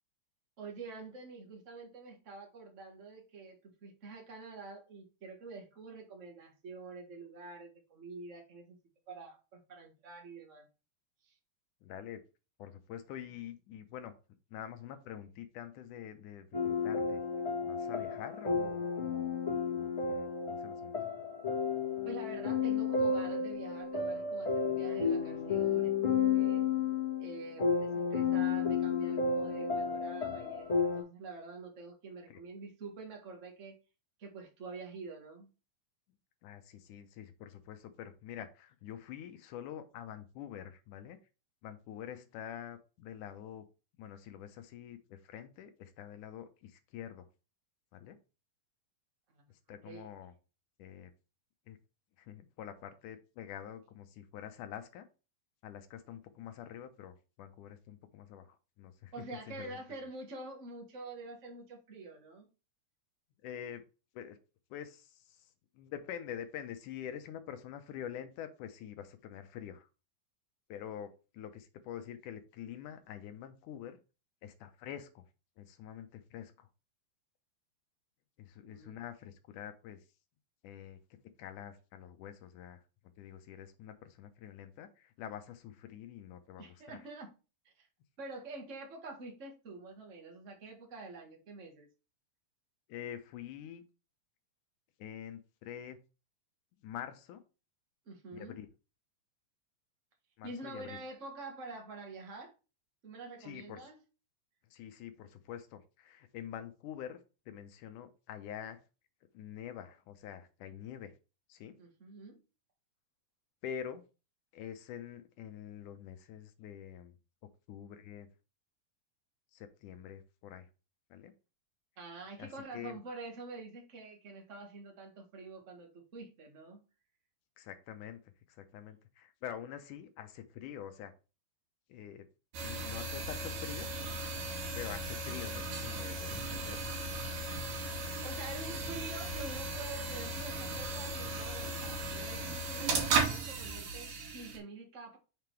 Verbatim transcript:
Oye, Anthony, justamente me estaba acordando de que tú fuiste a Canadá y quiero que me des como recomendaciones de lugares, de comida, que necesito para, pues, para entrar y demás. Dale, por supuesto. Y, y bueno, nada más una preguntita antes de, de preguntarte. ¿Vas a viajar o, o cómo, cómo es el asunto? Pues la verdad tengo como ganas de viajar, tengo ganas como de hacer un viaje de vacaciones, como que eh, desestresarme, cambiar como de panorama y eso. Entonces la verdad no tengo quien me Ok. recomiende y supe y me acordé que, que pues tú habías ido, ¿no? Ah, sí, sí, sí, sí, por supuesto. Pero mira, yo fui solo a Vancouver, ¿vale? Vancouver está del lado, bueno, si lo ves así de frente, está del lado izquierdo, ¿vale? Ah, Está ok. como eh, eh, por la parte pegado como si fueras Alaska. Alaska está un poco más arriba, pero Vancouver está un poco más abajo. No sé O sea si que me voy debe a hacer entender. mucho, mucho, debe hacer mucho frío, ¿no? Eh, pues, pues depende, depende. Si eres una persona friolenta, pues sí, vas a tener frío. Pero lo que sí te puedo decir que el clima allá en Vancouver está fresco, es sumamente fresco. Es, es Mm. una frescura, pues, eh, que te cala hasta los huesos. O sea, como te digo, si eres una persona friolenta, la vas a sufrir y no te va a gustar. Pero ¿en qué época fuiste tú, más o menos? O sea, ¿qué época del año? ¿Qué meses? Eh, fui entre marzo y Ujú. abril. ¿Y es Marzo una y buena abril. época para, para viajar? ¿Tú me la Sí, por, recomiendas? su- sí, sí, por supuesto. En Vancouver, te menciono, allá neva, o sea, hay nieve, ¿sí? Ujú. Pero es en, en los meses de octubre, septiembre, por ahí, ¿vale? Ah, es que con Así razón que, por eso me dices que, que no estaba haciendo tanto frío cuando tú fuiste, ¿no? exactamente, exactamente. Pero aún así hace frío, o sea, eh, no hace tanto frío, pero hace frío en el, en el, en el proceso. O sea, es un frío que uno puede tener sus chaquetas y no, o sea, no es un frío que tengas que ponerte quince mil capas.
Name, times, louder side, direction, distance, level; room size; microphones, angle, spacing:
voice 1, 0.6-8.8 9.1-10.7 11.2-11.3 22.0-26.7 27.2-33.8 34.2-35.5 49.8-50.1 59.1-62.5 78.6-79.0 86.6-87.3 87.8-87.9 88.2-91.9 98.1-98.6 100.4-102.5 103.0-103.9 111.8-112.4 122.0-126.8 138.2-145.2, right 3 dB, 40° right, 1.1 m, -47 dB
voice 2, 11.8-12.2 12.6-14.2 14.5-17.2 17.6-19.4 19.8-20.9 32.3-32.4 36.4-41.2 41.6-43.7 44.0-47.3 47.9-48.2 49.7-50.3 50.8-51.1 51.7-51.8 52.2-55.1 55.6-59.8 63.4-63.9 64.1-64.4 64.7-65.5 65.8-69.9 70.7-74.0 74.4-75.3 75.6-76.7 78.4-80.0 80.6-81.0 81.4-82.8 83.2-87.0 92.9-93.8 95.0-96.0 96.8-97.4 98.3-98.7 100.4-101.0 103.4-103.8 104.7-107.2 107.5-108.8 109.3-111.1 111.5-111.8 113.6-114.0 114.5-117.2 117.7-118.3 119.5-120.7 121.1-121.3 122.4-122.5 122.7-123.0 127.6-128.2 128.5-131.1 131.9-132.3 132.6-133.9 134.7-136.8, left 9 dB, 75° left, 2.2 m, -46 dB
sound 1, 16.5-31.0, left 5 dB, 30° left, 1.4 m, -32 dB
sound 2, 132.5-144.6, right 3 dB, 70° right, 3.3 m, -36 dB
6.7 x 3.7 x 4.6 m
omnidirectional pair, 4.0 m